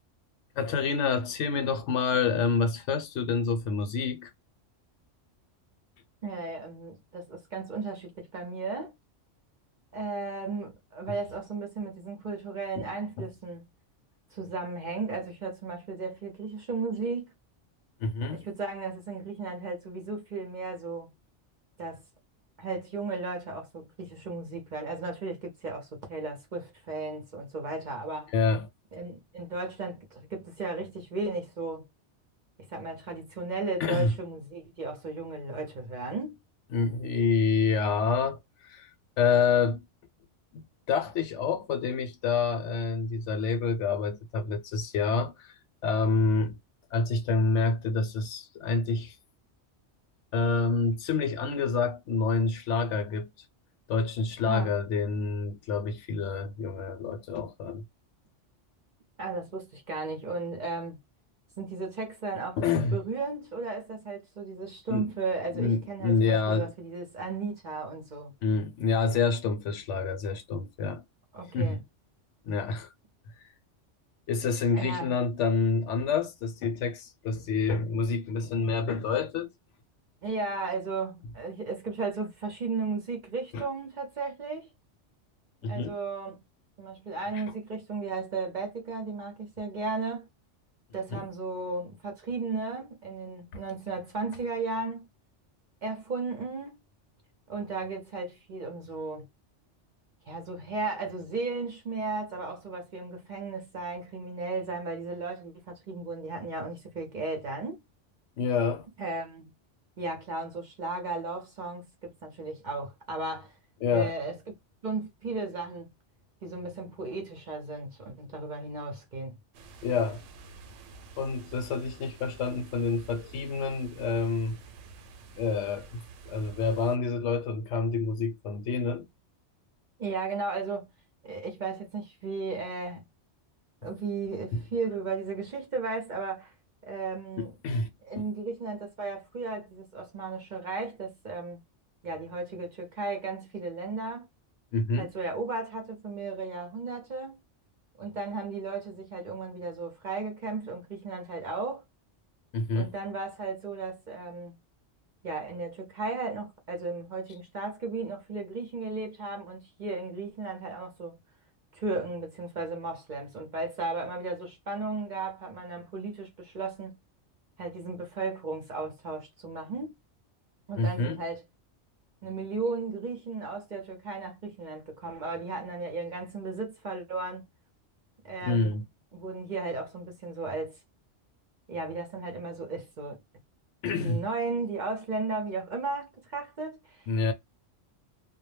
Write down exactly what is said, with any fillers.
Katharina, erzähl mir doch mal, ähm, was hörst du denn so für Musik? Ja, ähm, das ist ganz unterschiedlich bei mir, ähm, weil das auch so ein bisschen mit diesen kulturellen Einflüssen zusammenhängt. Also ich höre zum Beispiel sehr viel griechische Musik. Mhm. Ich würde sagen, dass es in Griechenland halt sowieso viel mehr so, dass halt junge Leute auch so griechische Musik hören. Also natürlich gibt es ja auch so Taylor Swift-Fans und so weiter, aber Ja, in, in Deutschland gibt gibt es ja richtig wenig so, ich sag mal, traditionelle deutsche Musik, die auch so junge Leute hören. mm, ja, äh, dachte ich auch, vor dem ich da äh, in dieser Label gearbeitet habe letztes Jahr, ähm, als ich dann merkte, dass es eigentlich ähm, ziemlich angesagten neuen Schlager gibt, deutschen Ah. Schlager, den, glaube ich, viele junge Leute auch hören. Ah, das wusste ich gar nicht. Und ähm, sind diese Texte dann auch richtig berührend oder ist das halt so dieses Mm, stumpfe? Also ich kenne halt mm, zum Beispiel Ja, sowas wie dieses Anita und so. mm, ja, sehr stumpfes Schlager, sehr stumpf, ja. Okay. Ja. Ist es in Ja, Griechenland dann anders, dass die Text, dass die Musik ein bisschen mehr bedeutet? ja, also äh, es gibt halt so verschiedene Musikrichtungen tatsächlich. Mhm. Also zum Beispiel eine Musikrichtung, die heißt der Baetica, die mag ich sehr gerne. Das haben Mhm. so Vertriebene in den neunzehnhundertzwanziger Jahren erfunden. Und da geht es halt viel um so ja, so her, also Seelenschmerz, aber auch sowas wie im Gefängnis sein, kriminell sein, weil diese Leute, die vertrieben wurden, die hatten ja auch nicht so viel Geld dann. Ja, Ähm, ja, klar, und so Schlager, Love-Songs gibt es natürlich auch. Aber ja, äh, es gibt schon viele Sachen, die so ein bisschen poetischer sind und darüber hinausgehen. ja. Und das hatte ich nicht verstanden von den Vertriebenen. Ähm, äh, also wer waren diese Leute und kam die Musik von denen? Ja, genau, also äh, ich weiß jetzt nicht, wie, äh, wie viel du über diese Geschichte weißt, aber ähm, in Griechenland, das war ja früher dieses Osmanische Reich, das ähm, ja die heutige Türkei ganz viele Länder halt Mhm. so erobert hatte für mehrere Jahrhunderte. Und dann haben die Leute sich halt irgendwann wieder so freigekämpft und Griechenland halt auch. Und Mhm. dann war es halt so, dass ähm, ja in der Türkei halt noch, also im heutigen Staatsgebiet, noch viele Griechen gelebt haben und hier in Griechenland halt auch noch so Türken beziehungsweise Moslems. Und weil es da aber immer wieder so Spannungen gab, hat man dann politisch beschlossen, halt diesen Bevölkerungsaustausch zu machen. Und dann sind Mhm. halt eine Million Griechen aus der Türkei nach Griechenland gekommen. Aber die hatten dann ja ihren ganzen Besitz verloren, ähm, Mhm. wurden hier halt auch so ein bisschen so als, ja, wie das dann halt immer so ist, so die Neuen, die Ausländer, wie auch immer betrachtet. Ja.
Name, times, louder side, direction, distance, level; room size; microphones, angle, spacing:
voice 1, 0.6-4.3 12.8-12.9 13.2-13.3 18.0-18.5 28.3-28.7 33.8-34.1 36.7-38.9 39.2-39.8 40.5-46.6 46.9-49.2 50.3-53.3 53.9-57.8 62.6-63.0 64.9-65.1 65.5-66.7 68.4-71.0 71.5-71.8 72.4-72.9 74.3-79.5 83.5-83.7 85.6-85.9 87.3-87.4 91.1-91.3 108.4-108.9 113.8-114.1 119.8-120.2 121.2-124.6 125.4-129.1 133.8-133.9 134.5-134.6 137.4-137.9 138.2-138.3 144.7-145.1 152.5-152.9 170.8-171.2 178.5-178.8 183.8-184.2 187.1-187.3, left 4 dB, 75° left, 0.9 m, -28 dB
voice 2, 6.2-8.9 9.9-13.7 14.3-17.3 18.3-21.1 21.8-22.0 22.6-28.3 28.9-31.8 32.6-36.4 54.5-54.7 59.2-61.0 61.6-62.6 62.9-68.3 71.3-71.8 74.7-75.2 80.2-84.7 85.7-86.4 86.8-90.3 90.9-95.1 95.8-96.8 97.5-99.3 100.3-107.8 109.0-109.5 110.0-113.6 113.9-114.6 114.8-115.9 116.4-119.3 130.0-130.9 131.2-133.0 133.8-136.5 136.9-137.5 138.0-141.6 142.0-144.3 145.0-147.4 148.0-151.8 152.7-154.5 155.2-161.2 161.7-167.0 167.6-169.9 170.7-171.4 172.2-177.5 178.2-178.8 179.1-180.7 181.7-183.2 184.0-187.1, right 3 dB, 50° right, 0.6 m, -35 dB
sound 1, 119.5-127.0, right 4 dB, 90° right, 0.9 m, -49 dB
2.2 x 2.0 x 3.2 m
omnidirectional pair, 1.2 m